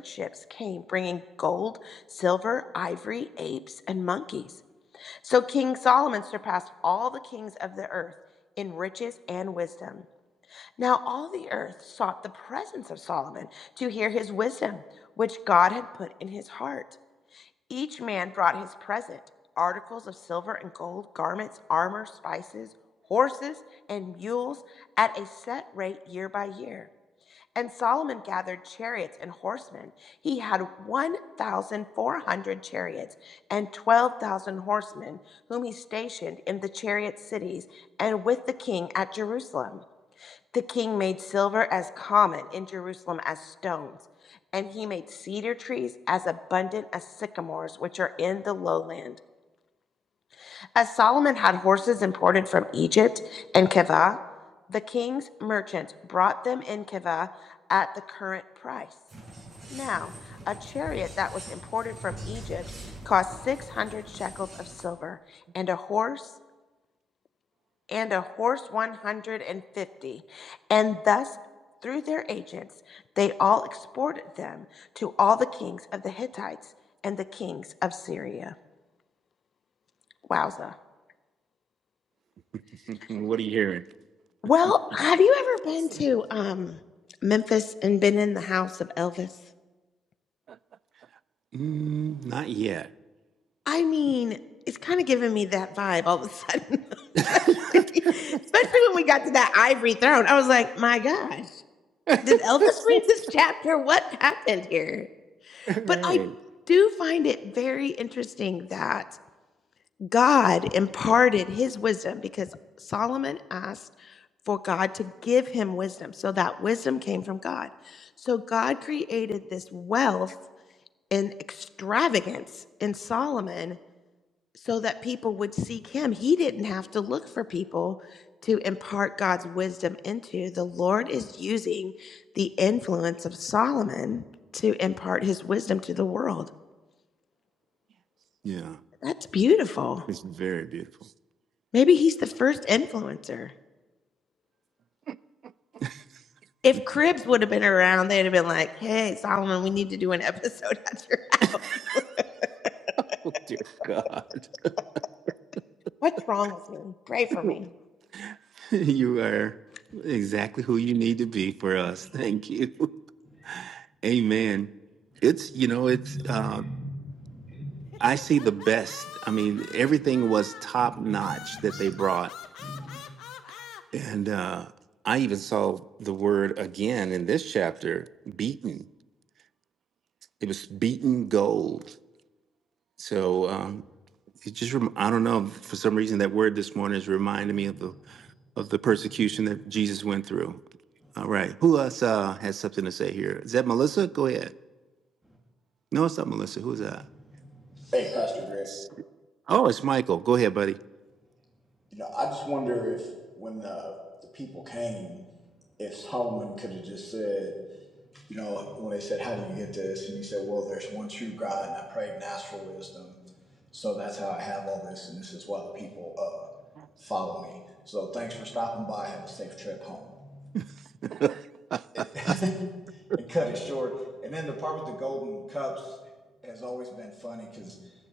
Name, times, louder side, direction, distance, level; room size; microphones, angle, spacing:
voice 1, 0.0-4.4 4.9-8.1 8.6-10.0 10.5-14.8 15.2-16.8 17.3-17.4 17.7-19.2 19.6-22.7 23.1-23.6 23.9-24.6 25.0-26.9 27.6-35.2 35.5-39.8 40.2-43.9 44.5-49.2 50.4-54.2 54.7-57.3 57.7-58.9 59.7-62.6 63.1-65.2 65.5-66.2 67.9-71.3 71.8-76.6 77.0-78.5 80.3-80.7 84.4-86.8 87.2-89.3 93.7-94.4 94.7-97.1 97.3-97.4 98.1-101.6 102.2-105.1 105.5-106.2 106.7-109.0 110.0-112.5 112.8-114.2 114.5-120.3 121.1-122.4 122.8-123.8 124.6-134.2 134.5-136.5 139.0-140.1 141.7-143.5 146.6-151.4 151.9-152.3 156.0-157.6, left 7 dB, 50° left, 0.4 m, -26 dB
sound 1, 59.1-64.9, right 1 dB, 35° right, 6.4 m, -42 dB
voice 2, 82.9-83.8 85.9-86.0 90.5-90.6 91.5-92.9 97.1-97.8 98.3-98.4 102.1-103.0 105.7-106.3 138.4-138.8 140.1-141.1 145.1-145.2 145.7-146.0 151.4-152.0 153.5-153.6 153.8-154.2 154.6-154.8 157.4-157.6 158.1-159.6 159.9-162.9 163.4-164.7 165.2-166.6 168.0-172.3 173.9-174.7 175.0-178.9 180.4-181.9 183.0-183.8 184.4-188.2 188.6-190.6 191.2-194.5 195.9-197.0 198.7-198.8 199.5-200.8 216.8-216.9 220.5-220.7 221.0-222.3 223.1-223.2, right 8 dB, 60° right, 0.3 m, -27 dB
voice 3, 165.9-168.1 169.4-169.5 170.8-171.8 172.6-173.0 187.6-187.9 188.8-188.9 196.8-196.9 197.3-198.7 201.9-203.1 203.4-204.0 204.3-205.2 205.8-207.8 208.1-213.1 213.7-216.5 217.0-217.6 217.9-220.6 221.9-222.5 222.9-226.0 226.4-227.9, equal, 10° right, 2.3 m, -34 dB
sound 2, 167.9-170.8 171.2-173.8, left 10 dB, 80° left, 0.9 m, -43 dB
14.5 x 10.0 x 7.6 m
cardioid pair, 90°, 0 cm